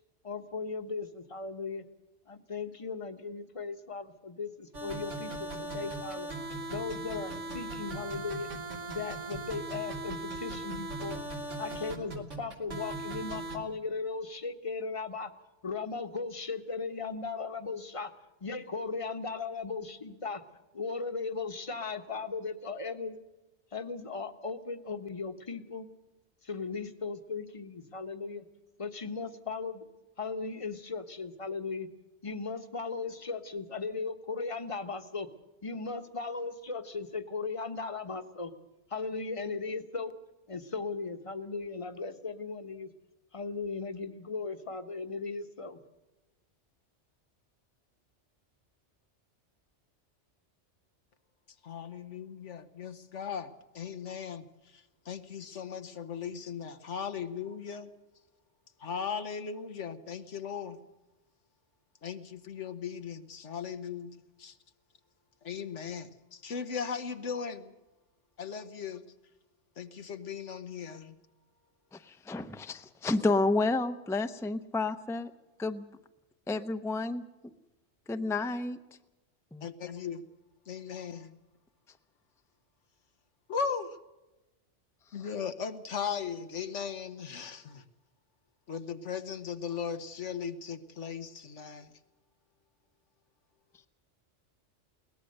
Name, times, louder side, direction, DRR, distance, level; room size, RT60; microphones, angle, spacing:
voice 1, 0.2-1.9 2.3-6.3 6.7-8.5 8.9-11.2 11.6-15.3 15.6-18.1 18.4-20.4 20.7-23.2 23.7-25.9 26.4-28.5 28.8-29.8 30.2-31.9 32.2-35.3 35.6-38.5 38.9-40.1 40.5-42.9 43.3-45.8, left 4 dB, 30° left, 9 dB, 1.3 m, -37 dB
sound 1, 4.7-13.6, right 2 dB, 85° right, 3.1 m, -38 dB
voice 2, 51.6-54.5 54.7-57.9 58.8-60.8 62.0-64.6 65.4-67.7 68.4-69.0 69.8-71.2 79.6-80.2 80.7-81.3 83.5-84.0 85.1-87.8 88.7-91.9, left 6 dB, 85° left, 9 dB, 1.5 m, -38 dB
voice 3, 71.9-75.3 75.6-75.8 76.5-77.2 78.1-78.8 79.5-79.7, left 3 dB, 5° left, 9 dB, 0.7 m, -30 dB
22.0 x 18.5 x 6.6 m, 1.0 s
omnidirectional pair, 1.2 m